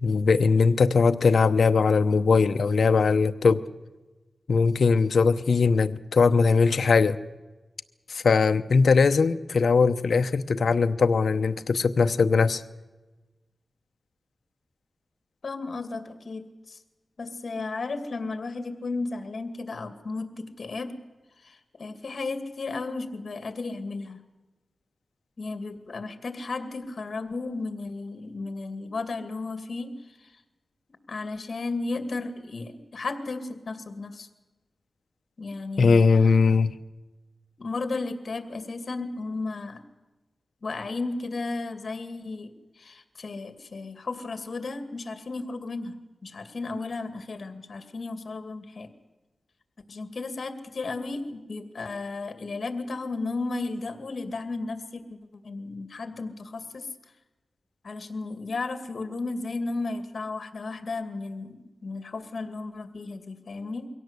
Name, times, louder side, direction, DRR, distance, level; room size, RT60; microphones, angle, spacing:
voice 1, 0.0-3.6 4.5-7.2 8.1-12.6 35.8-36.8, left 4 dB, 80° left, 10 dB, 0.9 m, -20 dB
voice 2, 15.4-16.8 17.2-21.0 21.4-24.2 25.4-30.4 31.1-34.3 35.4-36.0 37.6-39.8 40.6-48.9 49.9-55.2 55.4-56.9 57.8-63.9, left 3 dB, 60° left, 9 dB, 2.5 m, -34 dB
23.5 x 17.0 x 8.3 m, 1.1 s
wide cardioid pair, 75°, 0 cm